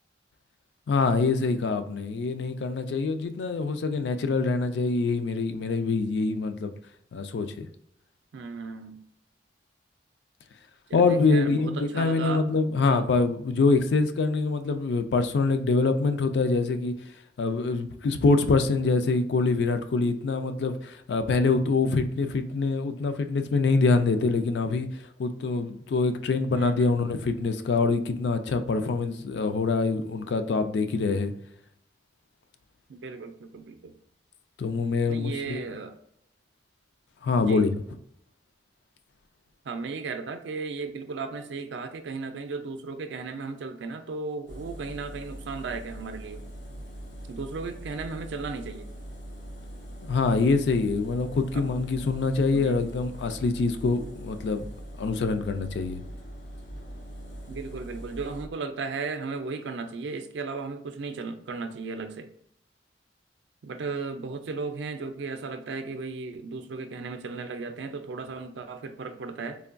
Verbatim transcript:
हाँ, ये सही कहा आपने, ये नहीं करना चाहिए और जितना हो सके नेचुरल रहना चाहिए, यही मेरी मेरा भी यही मतलब अ, सोच है। हम्म। और चलिए फिर खैर, ये बहुत अच्छा देखा है मैंने लगा। मतलब, हाँ, पर जो एक्सरसाइज करने का मतलब पर्सनल एक डेवलपमेंट होता है, जैसे कि स्पोर्ट्स पर्सन जैसे कि कोहली, विराट कोहली इतना मतलब अ, पहले वो तो फिटने फिटने उतना फिटनेस में नहीं ध्यान देते, लेकिन अभी वो तो, तो एक ट्रेंड बना हम्म दिया उन्होंने फिटनेस का, और ये कितना अच्छा परफॉर्मेंस हो रहा है उनका, तो आप देख ही रहे हैं। बिल्कुल बिल्कुल बिल्कुल। तो मुँह में नहीं मुझसे, ये अ, हाँ जी। बोलिए। हाँ, मैं ये कह रहा था कि ये बिल्कुल आपने सही कहा कि कहीं ना कहीं जो दूसरों के कहने में हम चलते हैं ना, तो वो कहीं ना कहीं नुकसानदायक है हमारे लिए। दूसरों के कहने में हमें चलना नहीं चाहिए। हाँ, ये सही है, मतलब खुद की अब मन की सुनना चाहिए और एकदम असली चीज़ को मतलब अनुसरण करना चाहिए। बिल्कुल बिल्कुल, जो हमको लगता है हमें वही करना चाहिए, इसके अलावा हमें कुछ नहीं चल करना चाहिए अलग से। बट बहुत से लोग हैं जो कि ऐसा लगता है कि भाई दूसरों के कहने में चलने लग जाते हैं, तो थोड़ा सा उनका फिर फर्क पड़ता है।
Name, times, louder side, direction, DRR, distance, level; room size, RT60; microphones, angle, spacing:
voice 1, 0.9-6.7 7.1-7.7 10.9-16.9 17.4-31.3 34.6-35.6 37.2-37.8 50.1-54.7 55.0-56.0, left 3 dB, 65° left, 9 dB, 0.3 m, -25 dB
voice 2, 8.3-9.0 10.9-12.4 12.9-13.1 26.6-26.9 32.9-33.9 35.1-35.9 37.4-37.7 39.7-46.4 47.3-48.9 51.5-51.7 52.5-52.8 57.5-62.3 63.6-69.6, right 4 dB, 75° right, 7 dB, 0.4 m, -35 dB
Engine, 44.5-58.5, equal, 85° left, 0.8 m, -42 dB
3.3 x 2.2 x 2.4 m, 0.70 s
head